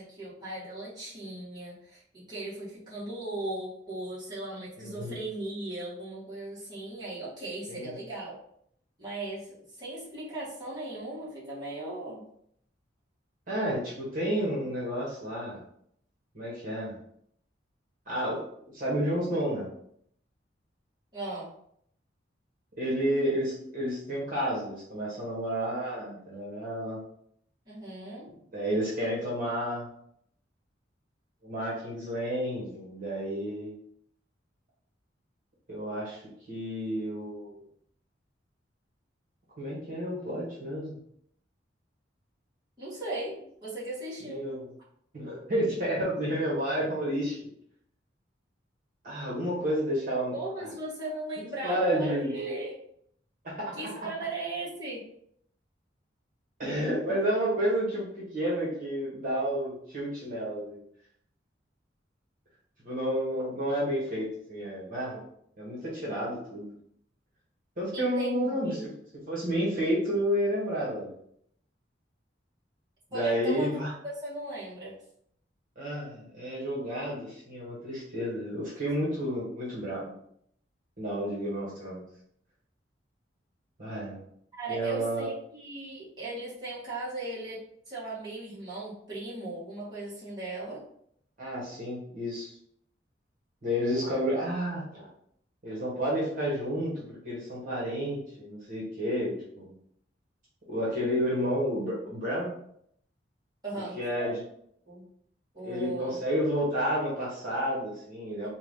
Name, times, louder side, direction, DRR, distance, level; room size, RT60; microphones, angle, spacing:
voice 1, 0.0-8.3 9.0-12.2 21.1-21.5 27.7-28.3 42.8-43.3 43.6-44.5 50.3-52.8 53.7-55.0 67.9-68.8 73.1-73.7 74.0-75.0 84.6-90.8 103.6-104.0 104.8-105.0 105.5-106.2, right 2 dB, 25° right, -9 dB, 1.7 m, -37 dB
voice 2, 4.8-5.1 7.7-7.9 13.5-15.6 16.3-17.0 18.1-18.4 18.7-19.7 22.8-27.0 28.5-29.9 31.4-33.8 35.7-36.2 36.5-37.6 39.6-40.9 44.2-44.7 45.1-47.4 49.0-50.3 51.4-52.3 53.4-53.9 56.6-60.8 62.8-65.2 65.6-66.7 67.8-68.8 69.3-71.1 73.1-73.9 75.7-80.1 81.0-82.0 83.8-84.2 84.7-85.3 91.4-92.5 93.6-95.1 95.6-99.7 100.7-102.5 104.0-104.4 105.6-108.5, equal, 45° right, -6 dB, 1.5 m, -31 dB
4.5 x 2.5 x 3.7 m, 0.69 s
head